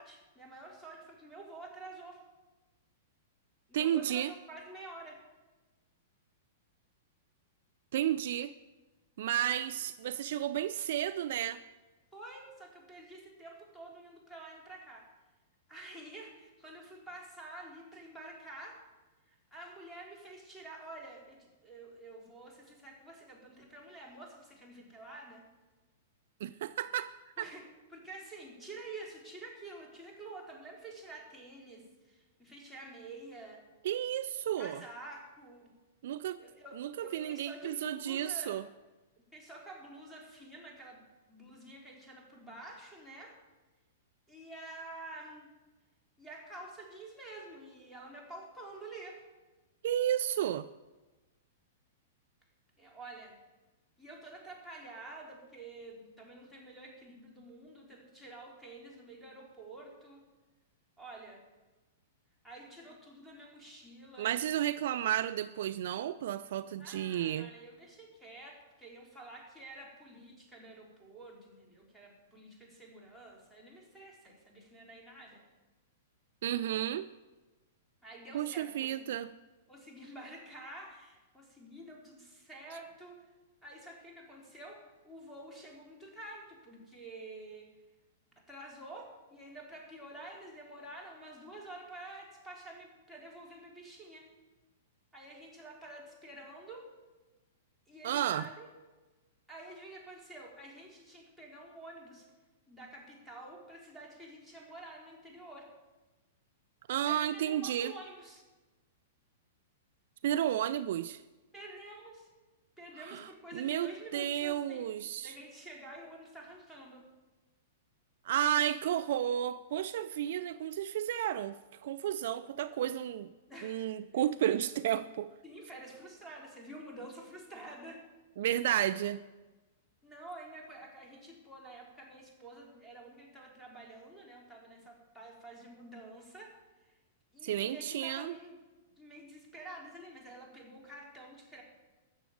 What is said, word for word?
Minha maior sorte foi que meu voo atrasou. Entendi. Atrasou quase meia hora. Entendi. Mas você chegou bem cedo, né? Foi, só que eu perdi esse tempo todo indo pra lá e pra cá. Aí, quando eu fui passar ali pra embarcar, a mulher me fez tirar... Olha, eu, eu vou ser sincera com você, eu perguntei pra mulher, moça, você quer me ver pelada? Porque assim, tira isso, tira aquilo, tira aquilo outro. A mulher me fez tirar tênis, me fez tirar meia. Que isso? Casaco. Nunca, eu, nunca vi ninguém que precisou disso. Fiquei só com a blusa fina, aquela blusinha que a gente anda por baixo, né? E a, e a calça jeans mesmo. E ela me apalpando ali. Que isso? É, olha, e eu toda atrapalhada, porque também não tenho o melhor equilíbrio do mundo, tendo que tirar o tênis no meio do aeroporto. Olha, aí tirou tudo da minha mochila. Mas vocês não reclamaram depois, não? Pela falta de... Ah, olha, eu deixei quieto, porque iam falar que era política do aeroporto, entendeu? Que era política de segurança. Eu nem me estressei, sabia que não ia dar em nada. Uhum. Aí deu Poxa certo. vida. Consegui embarcar, consegui, deu tudo certo. Aí só que o que aconteceu? O voo chegou muito tarde, porque atrasou e ainda para piorar eles demoraram umas duas horas para despachar, para devolver minha bichinha. Aí a gente lá parado esperando e eles ah. Aí adivinha o que aconteceu? A gente tinha que pegar um ônibus da capital para a cidade que a gente ia morar, no interior. Ah, entendi. Um ônibus. Perdeu um ônibus? Perdemos. Perdemos por coisa de Meu dois Deus. Minutos. Assim, da gente chegar e o ônibus tá arrancando. Ai, que horror. Poxa vida, como vocês fizeram? Que confusão, quanta coisa num, num curto período de tempo. Sim, férias frustradas, você viu? Mudança frustrada. Verdade. Não, aí minha, a, a gente, pô, na época, minha esposa era a única que tava trabalhando, né? Eu tava nessa fase de mudança. E Você nem tinha... meio desesperadas ali, mas aí ela pegou o cartão de crédito.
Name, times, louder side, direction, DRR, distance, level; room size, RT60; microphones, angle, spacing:
voice 1, 0.0-2.2 3.7-5.2 12.1-15.1 15.7-18.8 19.3-25.5 27.4-33.6 34.6-35.7 36.4-38.6 39.3-41.0 41.3-43.4 44.3-45.5 46.2-49.2 52.8-53.4 54.0-60.2 61.0-61.4 62.4-64.3 66.8-75.4 78.0-79.1 79.7-83.3 83.6-87.7 88.4-94.3 95.1-96.9 97.9-98.7 99.5-102.3 102.7-105.7 107.1-108.4 111.5-112.3 112.8-114.8 115.2-117.1 123.5-123.8 124.1-124.2 125.4-128.0 130.0-136.5 136.8-137.0 137.3-138.6 139.0-141.6, right 2 dB, 5° right, -4 dB, 3.9 m, -49 dB
voice 2, 3.7-4.3 7.9-8.5 9.2-11.6 26.4-27.1 27.4-27.5 33.8-34.8 36.0-36.4 36.8-38.6 49.8-50.7 64.2-67.5 76.4-77.1 78.3-79.3 98.0-98.5 106.9-107.9 110.2-111.2 113.1-115.3 118.2-121.6 121.8-123.3 123.6-125.3 128.4-129.2 137.4-138.3, right 11 dB, 60° right, 14 dB, 0.4 m, -32 dB
14.0 x 7.0 x 8.7 m, 1.2 s
figure-of-eight pair, 105°, 0 cm